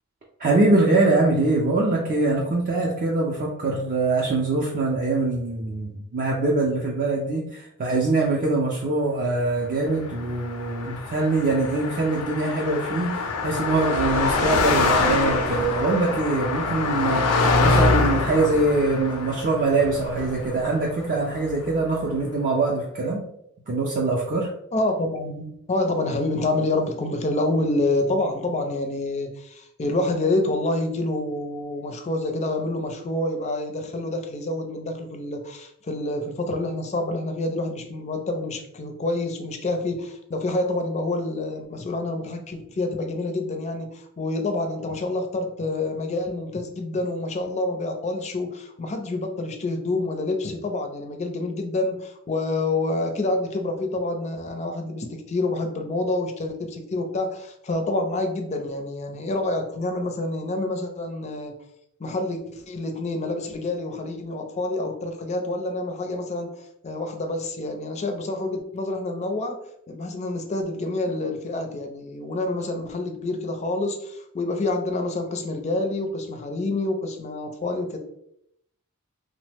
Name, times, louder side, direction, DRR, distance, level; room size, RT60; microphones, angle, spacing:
voice 1, 0.4-23.3 23.7-24.5, right 3 dB, 40° right, -2 dB, 0.4 m, -23 dB
Car passing by, 10.0-21.5, left 3 dB, 90° left, 0.5 m, -25 dB
sound 1, 13.9-16.1 17.4-18.2 19.8-20.6, equal, 70° right, 0.7 m, -35 dB
voice 2, 24.7-61.5 62.0-66.5 66.8-69.6 69.9-78.0, left 2 dB, 30° left, 5 dB, 0.4 m, -27 dB
2.9 x 2.0 x 3.3 m, 0.73 s
head